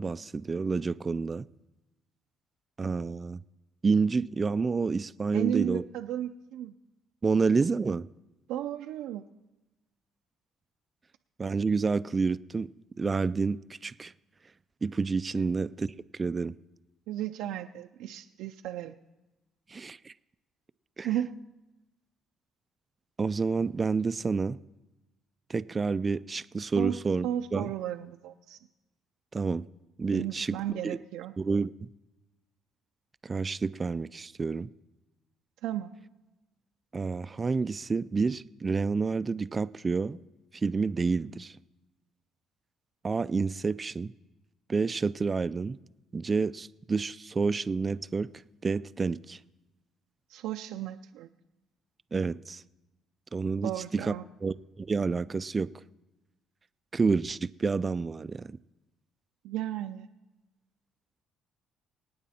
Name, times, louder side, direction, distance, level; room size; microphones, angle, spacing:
voice 1, 0.0-1.5 2.8-3.4 3.8-5.8 7.2-8.1 11.4-12.7 13.0-14.1 14.8-16.6 19.7-20.1 21.0-21.1 23.2-24.6 25.5-27.7 29.3-29.7 30.0-30.6 30.8-31.0 31.4-31.9 33.2-34.7 36.9-40.2 40.5-41.6 43.0-44.1 44.7-45.8 46.1-48.3 48.6-49.4 52.1-52.6 53.3-54.1 54.4-55.7 56.9-58.6, right 4 dB, 30° right, 0.4 m, -29 dB
voice 2, 5.3-6.7 7.3-7.6 8.5-9.2 15.3-15.4 17.1-19.0 21.0-21.3 26.8-27.0 27.2-28.6 30.1-31.3 35.6-35.9 50.3-51.3 53.6-54.2 59.4-60.1, right 11 dB, 90° right, 0.5 m, -34 dB
24.5 x 9.4 x 4.3 m
cardioid pair, 105°, 0 cm